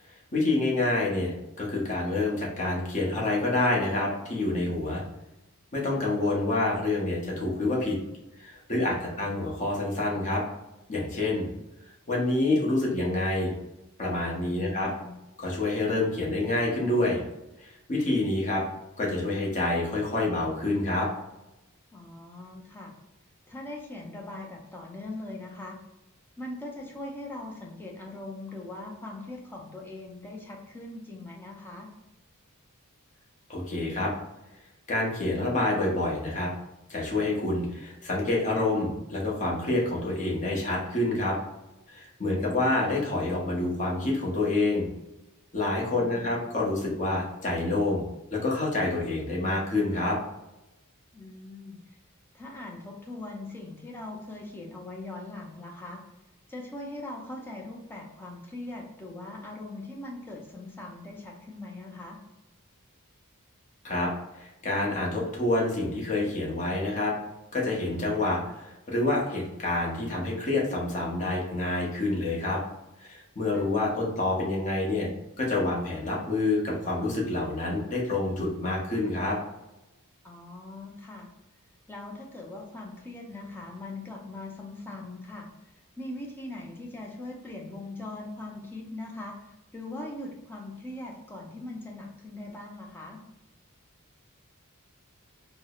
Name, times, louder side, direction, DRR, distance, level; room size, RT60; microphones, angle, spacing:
voice 1, 0.3-5.0 5.7-8.0 8.4-10.4 10.9-11.5 12.1-13.5 14.0-14.9 15.4-17.2 17.6-18.6 19.0-21.1 33.5-34.1 34.9-36.5 36.9-41.4 41.9-44.9 45.5-48.0 48.3-50.2 63.8-64.1 64.4-67.1 67.5-72.6 73.0-75.1 75.4-79.4, left 2 dB, 35° left, -3 dB, 0.8 m, -27 dB
voice 2, 14.6-15.1 21.9-22.9 23.5-25.8 26.4-31.9 42.3-42.4 51.1-52.0 52.3-56.0 56.5-62.2 73.5-73.7 80.2-81.3 81.9-93.2, left 2 dB, 10° left, -1 dB, 0.5 m, -41 dB
4.5 x 2.1 x 2.3 m, 0.96 s
head